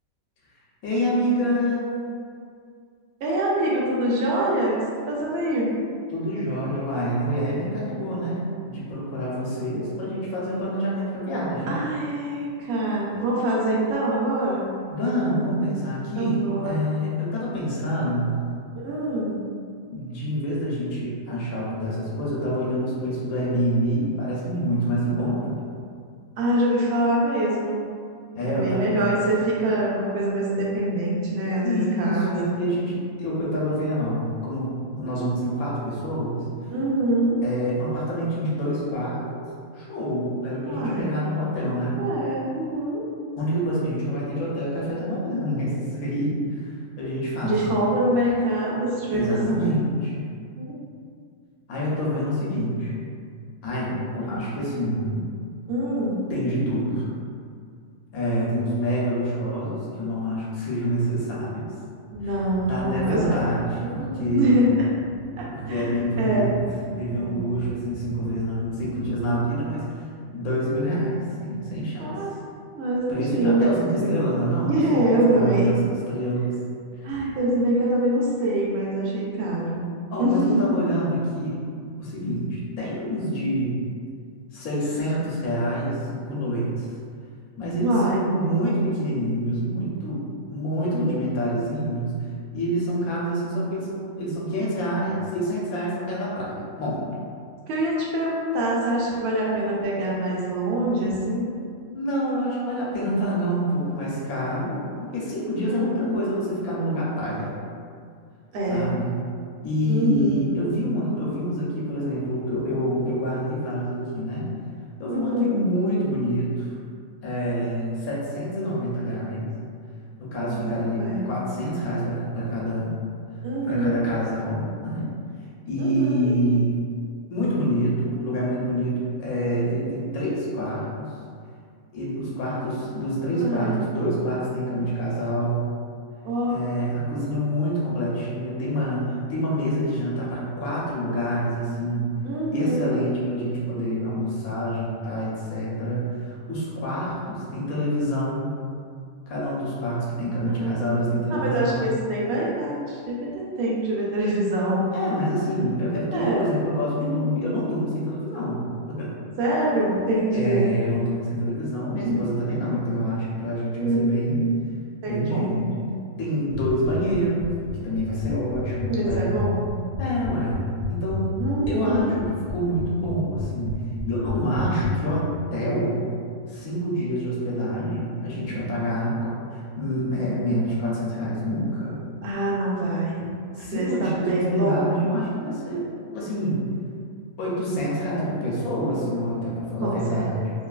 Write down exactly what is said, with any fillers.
Ei, amiga, Ei, amigo, tudo jóia? O que você tá fazendo aí? tudo jóia? Uai, a mulher me encarregou, né, de procurar vocês pra gente fazer o planejamento da viagem. Ah, é, cara. Vamos fazer então agora? Vamos, vamos pensar Então, aqui. bora. É, eu tava pensando Hum, de, em vez da gente achar uma dessas coisas, eu tava olhando os preços do Airbnb, parecem muito mais em conta. ah, já ouvi falar mesmo. É, É eu bem tava melhor e vendo. você fica uma coisa mais independente, né? Às vezes em Isso, casa. e a gente, eu, eu tava vendo, ó, como nós vamos em quatro pessoas, Uhum. é, um apartamentinho de dois quartos, show. Daria pra gente Uai, pegar num hotel, né? é. Uhum. A única coisa que a gente não vai ter de hotel é café da manhã, mas isso aí a gente A gente faz, né? compra no mercado se tiver cozinha. Exatamente. Aí eu tô vendo o seguinte. Aí, eu acho que assim, Hum, tem de tudo. É, tem uns mega luxuosos que eu não acho que sejam necessários. não, não vamos Até casar. verdade, porque porque ali É. pro viver um luxo assim cinco vezes na, cinco dias na vida, mas dois mil reais, sem, sem Ah, chance. mais ou Preço de hotel cinco menos. estrelas, não é não? Uns É, voos para hotel uai. cinco estrelas. Ai, então, se bem que eu também não sei, mas achei caro. Ó, mas eu tava olhando aqui o seguinte, tem uns de seiscentos reais, cinco noites, mas eles são Uai. muito pequenininhos, muito, muito rudimentarzinhos, e eles são caros assim só porque eles são, eles são quinhentos reais, seiscentos reais perto da praia, ponto. Que eu ia te perguntar, você acha que vale a pena pegar mais longe, assim? Não, eu acho que vale a pena pagar um pouco mais caro, porque cinco dias é muita coisa você ficar num lugar paia, É. sabe? Uhum. E eu vi, uma, eu vi uns aqui, por exemplo, eu, eu, eu guardei vários aqui, né? Eu vi um aqui Uhum. muito bonito, é, setecentos e noventa reais. No caso, ficaria ali com É. quatrocentos reais para cada, para cada Uhum. casal, né? Uhum. E muito bonito, um lugar muito bonito. É, ele tem três quartos. E os quartos, dos três quartos, Ah. dois quartos têm cama de casal. Ó. É, a cozinha muito completinha. Tem uma, tem uma mesa de jantar para quatro lugares, assim, Uhum. excelente para a gente poder almoçar, jantar, etcétera. Os quartos têm televisão. Cada um dos quartos que tem cama de Ah. casal, eles têm Não, mas acho que televisão. esse nem vai dar. Acho que nem vai ter tempo de ver televisão. É, mas assim, é, é porque eu, por É. exemplo, eu gosto de dormir. Eu não durmo sem televisão. Sério? Entendi. É, eu não durmo sem televisão, minha esposa também não. Então eu acho que pra gente vai ser Hum, bem, bem bom. entendi. Tem dois banheiros, que também vai ser ótimo. Isso é É, bom. é, uai. Então, eu Uhum. acho que ficou muito bom, assim. E eu não acho que hotel, cinco dias de hospedagem, a gente vai pagar hum, é, menos de quatrocentos reais nunca. Ah, não vai. Cinco Desse dias de tempo. hospedagem, eu acho que vai ser, assim, oitocentos reais por pessoa, assim, no hotel, pra falar a Com certeza. verdade.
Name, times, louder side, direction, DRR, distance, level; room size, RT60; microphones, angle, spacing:
voice 1, 0.8-1.9 6.1-11.8 14.9-18.3 19.9-25.5 28.3-29.0 31.6-36.4 37.4-39.4 39.7-42.0 43.4-46.7 47.0-47.5 49.1-50.3 51.7-52.9 53.6-55.2 56.3-57.1 58.1-61.7 62.2-62.3 62.6-64.6 65.5-66.5 66.9-69.8 70.3-72.1 73.1-76.5 80.1-81.6 82.0-83.7 84.5-86.9 87.6-90.2 90.5-92.1 92.5-97.0 101.9-107.5 108.7-109.1 109.6-114.5 115.0-116.7 117.2-119.4 120.2-122.9 123.7-125.1 125.6-126.8 127.3-131.1 131.9-135.6 136.5-142.1 142.5-148.5 149.3-152.0 154.9-158.6 158.9-159.1 160.3-164.4 165.0-165.7 166.2-169.3 170.0-171.2 171.7-173.8 174.1-175.2 175.5-176.0 176.5-182.0 183.6-185.9 186.1-186.6 187.4-190.4, equal, 85° left, -6 dB, 1.2 m, -26 dB
voice 2, 3.2-4.8 5.1-5.8 11.7-14.8 16.2-16.7 18.8-19.5 26.4-27.8 28.5-32.5 36.7-37.4 40.6-41.1 42.0-43.0 47.4-49.7 50.6-50.7 55.7-56.2 62.1-63.3 63.8-64.9 65.4-66.7 67.1-67.5 72.0-72.3 72.7-73.7 74.0-74.2 74.6-75.7 77.0-79.8 80.2-80.6 87.8-88.2 90.9-91.3 97.7-101.6 105.7-106.1 108.5-108.9 109.9-110.6 115.1-115.6 120.4-121.3 123.4-124.1 125.8-126.3 133.2-133.9 136.2-136.6 142.2-143.0 150.6-150.8 151.3-155.0 156.1-156.5 157.0-157.5 159.4-160.8 162.0-162.4 163.7-164.0 164.3-164.6 165.0-165.8 168.8-169.7 171.4-172.1 182.2-183.2 183.7-184.9 189.8-190.0 190.3-190.5, right 1 dB, 60° right, -5 dB, 0.8 m, -25 dB
sound 1, 62.1-69.4, right 1 dB, 85° right, 1.2 m, -41 dB
sound 2, 166.5-174.9, left 3 dB, 60° left, 0.8 m, -30 dB
3.1 x 2.3 x 2.3 m, 2.2 s
omnidirectional pair, 1.5 m